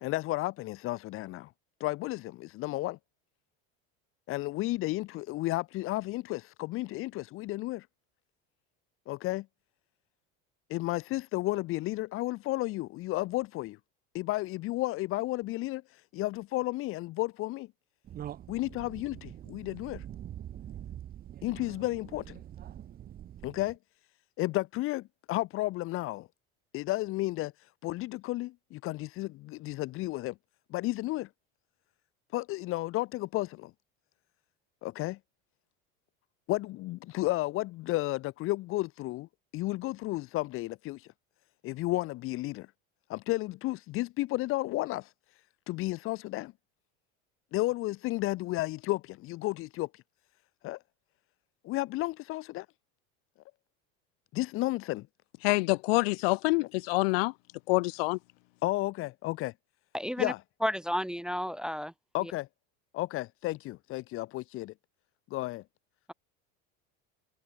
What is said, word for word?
And that's what happened in South Sudan now. Tribalism is number one. And we the inter we have to have interests, community interests, we the Nuer. Okay? If my sister want to be a leader, I will follow you. You I vote for you. If I if you want if I want to be a leader, you have to follow me and vote for me. No. We need to have unity, we the Nuer. Unity is very important. Okay? If Doctor have problem now, it doesn't mean that politically you can dis disagree with him. But he's a Nuer. You know, don't take it personal. Okay? What uh, what uh, Doctor Yob go through, he will go through someday in the future. If you want to be a leader, I'm telling the truth. These people, they don't want us to be in South Sudan. They always think that we are Ethiopian. You go to Ethiopia. Huh? We have belong to South Sudan. This nonsense. Hey, the court is open. It's on now. The court is on. Oh, okay, okay. Even if Yeah, the court is on, you know, uh, yeah. okay, okay. Thank you, thank you. I appreciate it. Go ahead.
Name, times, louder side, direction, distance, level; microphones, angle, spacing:
voice 1, 0.0-1.5 1.8-3.0 4.3-7.9 9.1-9.5 10.7-13.8 14.1-17.7 18.5-20.0 21.4-22.4 23.4-23.8 24.4-26.3 26.7-27.5 27.8-30.3 30.7-31.3 32.3-33.7 34.8-35.2 36.5-39.3 39.5-41.1 41.6-42.7 43.1-45.1 45.7-46.5 47.5-50.0 50.6-50.8 51.6-52.7 54.3-55.1 58.6-59.5 60.2-60.4 62.1-62.5 62.9-64.7 65.3-65.6, left 18 dB, 45° left, 2.2 m, -32 dB
sound 1, 18.0-23.8, right 11 dB, 30° right, 2.5 m, -44 dB
voice 2, 55.4-57.3 57.7-58.2, left 27 dB, 85° left, 1.8 m, -26 dB
voice 3, 59.9-60.3 60.6-61.9 62.2-62.3, equal, 5° right, 0.4 m, -32 dB
cardioid pair, 165°, 29 cm